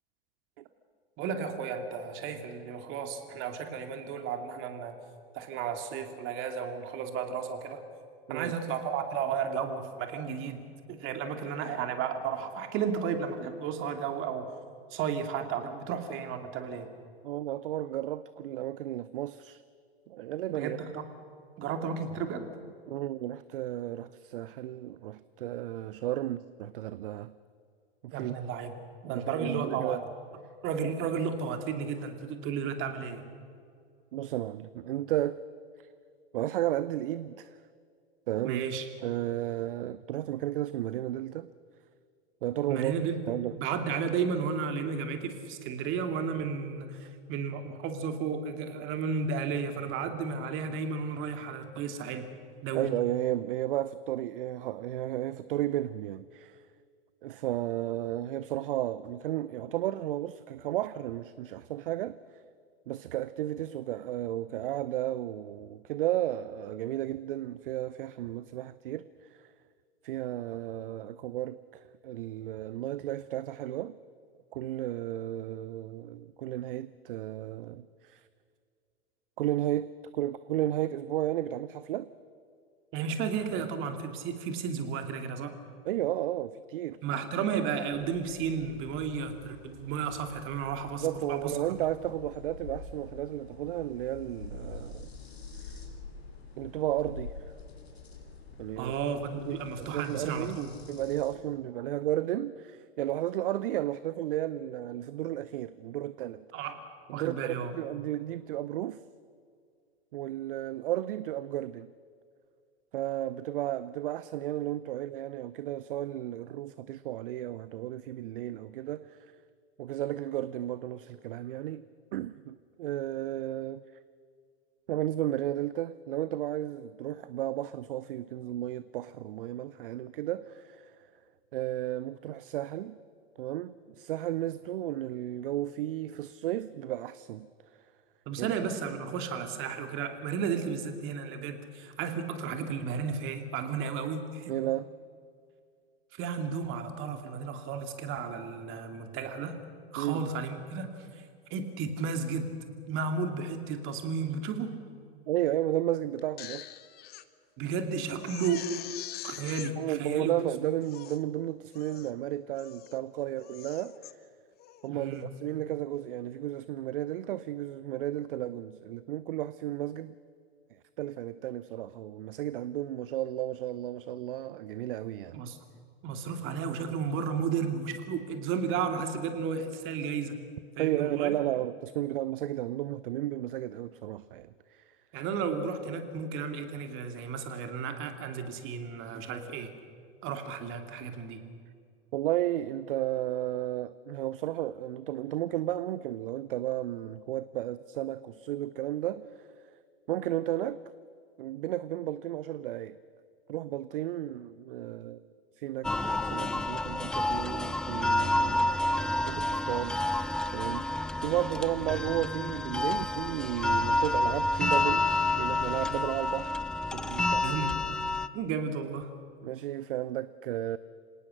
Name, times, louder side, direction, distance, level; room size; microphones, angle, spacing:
voice 1, 1.2-5.0 5.3-7.8 8.3-10.6 10.9-14.5 14.9-16.9 20.5-21.0 21.6-22.5 28.1-28.7 29.0-30.0 30.6-33.2 38.4-38.9 42.7-43.2 43.6-47.0 47.3-52.3 52.6-52.9 82.9-85.5 87.0-91.5 98.8-100.7 106.5-106.8 107.1-107.7 138.3-144.5 146.1-149.6 149.9-151.2 151.5-152.5 152.9-154.8 157.6-158.7 159.2-160.3 164.9-165.3 175.3-175.6 176.0-180.4 180.8-181.3 185.1-189.7 190.2-191.4 217.4-217.8 218.3-219.1, right 6 dB, 40° right, 2.6 m, -33 dB
voice 2, 17.2-19.6 20.1-20.8 22.9-27.3 28.0-28.4 29.0-30.0 34.1-35.4 35.8-35.9 36.3-37.6 38.3-38.6 39.0-41.5 42.4-42.9 43.3-43.6 47.0-47.1 52.7-56.6 57.2-62.2 62.9-69.5 70.0-74.0 74.5-78.3 79.4-82.1 83.5-83.7 85.8-87.0 91.0-95.1 95.6-95.8 96.6-97.3 98.6-99.0 99.4-100.6 100.9-106.4 107.1-109.0 110.1-111.9 112.9-119.3 119.8-121.9 122.1-123.8 124.9-131.0 131.5-133.0 133.4-137.5 138.4-138.5 144.5-144.9 150.0-150.2 155.3-156.7 159.8-164.0 164.8-170.1 171.0-175.4 180.8-184.9 192.1-199.5 200.1-200.8 201.4-203.0 203.5-205.2 205.6-210.1 210.5-215.1 215.4-216.6 216.9-217.5 219.4-220.8, right 13 dB, 60° right, 0.7 m, -33 dB
sound 1, 87.9-101.4, left 3 dB, 85° left, 3.6 m, -46 dB
Crying sobbing, 156.2-157.2 157.7-157.8 158.2-159.7 160.4-160.5 160.8-161.2 161.7-162.1 162.6-163.0 163.4-164.1 164.6-164.9, left 14 dB, 30° left, 1.0 m, -44 dB
sound 2, 205.8-218.3, left 2 dB, ahead, 0.5 m, -29 dB
26.5 x 18.0 x 6.5 m
hypercardioid pair, 100°, 31 cm